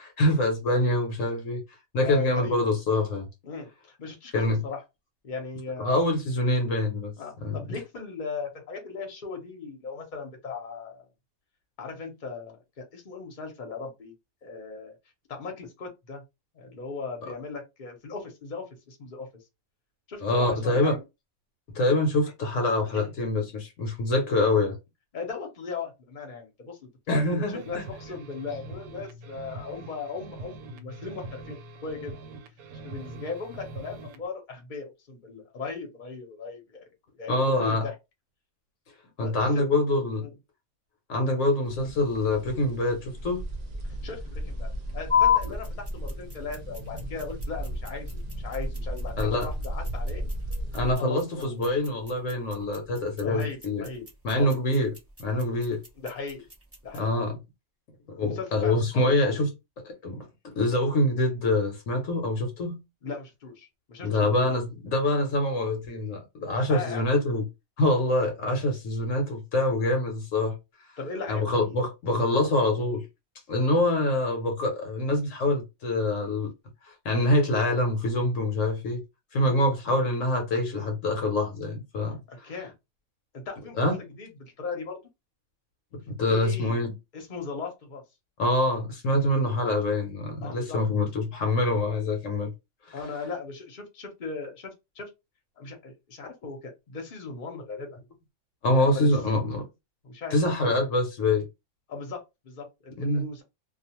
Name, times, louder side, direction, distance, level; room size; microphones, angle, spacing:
voice 1, 0.0-1.6 1.9-3.3 4.3-4.6 5.8-7.1 7.4-7.8 20.2-21.0 21.7-24.8 27.1-27.8 37.3-37.9 39.2-40.3 41.1-43.4 49.2-49.5 50.7-53.9 54.2-54.9 55.2-55.8 57.0-57.4 58.1-59.5 59.8-60.3 60.6-62.8 64.0-67.5 67.8-70.6 71.3-73.1 73.5-76.5 76.8-79.0 79.3-82.2 83.8-84.0 85.9-86.9 88.4-92.5 92.9-93.0 98.6-99.7 100.3-101.5 103.0-103.2, left 2 dB, 65° left, 1.0 m, -25 dB
voice 2, 2.0-2.6 3.4-4.8 5.2-6.0 7.2-11.1 11.8-12.6 12.9-14.1 14.4-14.9 15.3-16.2 16.5-19.3 20.1-21.0 22.8-23.1 25.1-31.6 31.8-32.2 32.7-36.8 37.1-37.9 39.2-39.6 40.2-40.3 43.8-50.3 51.0-51.6 53.2-54.1 54.3-54.6 56.0-56.5 56.8-57.1 58.1-59.5 63.0-64.5 66.7-67.0 71.0-71.7 79.3-79.6 82.3-82.7 83.3-85.0 86.3-86.8 87.1-88.0 90.4-90.8 92.9-95.1 95.6-98.0 98.8-99.4 100.0-100.7 101.9-103.4, left 4 dB, 40° left, 0.9 m, -38 dB
sound 1, 27.5-34.3, right 2 dB, 80° right, 1.0 m, -43 dB
sound 2, 41.6-50.9, right 1 dB, 45° right, 0.5 m, -35 dB
sound 3, 45.1-57.1, left 8 dB, 10° right, 0.8 m, -32 dB
2.4 x 2.4 x 2.9 m
omnidirectional pair, 1.5 m